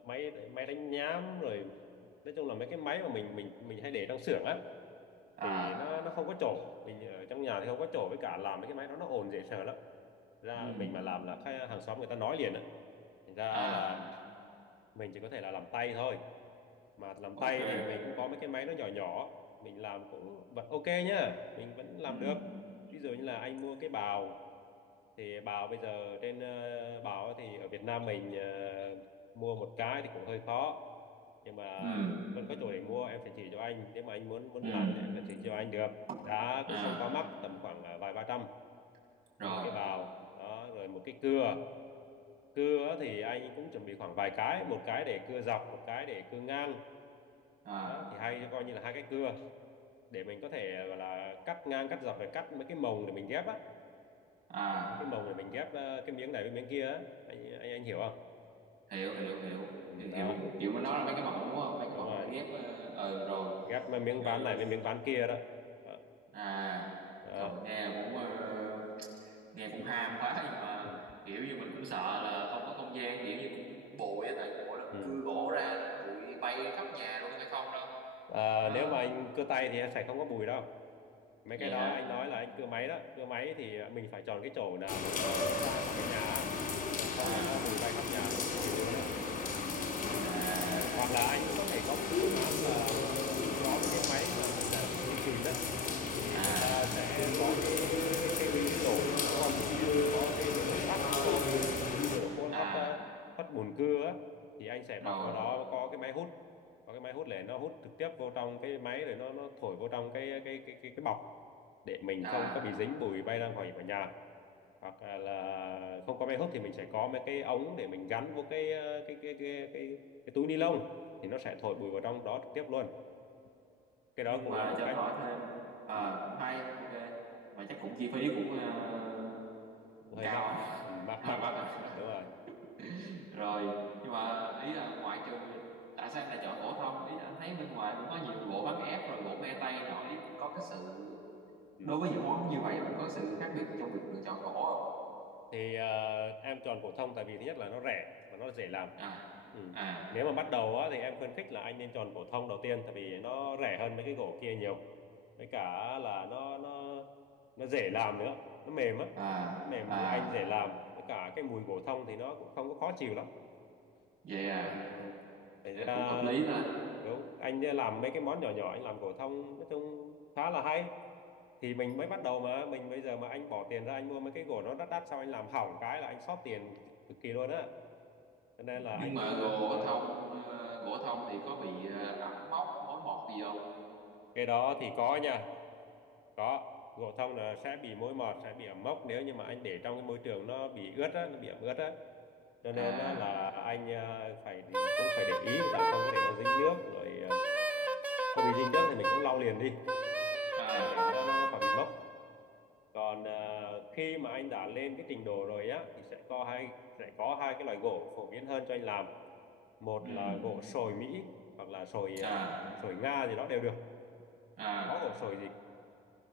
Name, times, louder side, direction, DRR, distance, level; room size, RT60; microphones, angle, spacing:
voice 1, 0.0-1.7 2.2-4.6 5.4-9.8 10.4-12.7 13.3-14.1 15.0-16.2 17.0-19.3 19.6-22.4 22.9-24.3 25.2-29.0 29.3-30.9 31.4-34.9 35.3-38.5 39.4-41.7 42.6-46.8 47.8-49.4 50.1-53.6 55.0-58.2 59.9-60.4 61.9-62.3 63.7-65.5 65.8-66.0 67.2-67.6 69.8-69.9 70.9-71.0 74.9-75.2 78.3-80.7 81.4-86.5 87.0-89.1 89.6-89.8 90.5-95.6 96.1-103.0 103.4-104.2 104.6-106.3 106.9-111.3 111.8-114.1 114.8-120.0 120.3-120.9 121.2-122.9 124.2-125.0 125.9-126.1 130.1-130.4 130.8-131.4 132.0-132.3 141.8-142.0 145.5-148.9 149.5-149.7 150.1-154.8 155.4-157.1 157.6-158.4 158.7-159.1 159.6-160.8 161.1-163.3 164.7-165.1 165.6-166.3 167.0-170.9 171.6-176.8 177.2-177.7 178.6-179.9 184.3-185.5 186.4-186.7 187.0-192.0 192.6-197.4 198.4-199.8 200.7-202.0 202.9-209.1 209.8-211.3 211.6-212.4 212.8-213.8 214.9-215.5, left 10 dB, 85° left, 9 dB, 1.2 m, -38 dB
voice 2, 5.4-5.8 10.5-11.0 13.5-13.9 17.4-17.9 22.0-22.4 31.8-32.2 34.6-35.0 36.1-36.2 36.7-37.0 39.4-39.7 47.6-48.0 54.5-55.0 58.9-59.7 60.0-63.5 64.2-64.5 66.3-66.9 67.4-70.9 71.3-77.9 78.6-79.0 81.6-82.0 87.2-87.6 90.2-90.9 96.3-96.7 102.5-102.9 105.0-105.4 112.2-112.6 124.3-125.5 125.9-127.2 127.5-129.4 130.1-132.0 132.5-133.8 134.0-135.6 136.0-141.2 141.8-144.8 149.0-149.2 149.7-150.1 159.2-160.3 164.2-165.1 165.7-166.7 178.9-183.6 192.8-193.2 200.6-201.0 210.0-210.4 212.2-212.6 214.6-215.0, right 4 dB, 60° right, -2 dB, 7.7 m, -38 dB
sound 1, 84.9-102.2, left 4 dB, 60° left, 4.3 m, -34 dB
Wind instrument woodwind instrument, 194.7-196.7 197.3-199.3 199.9-201.9, right 1 dB, 10° right, 0.8 m, -32 dB
29.0 x 25.0 x 7.5 m, 2.7 s
cardioid pair, 110°, 17 cm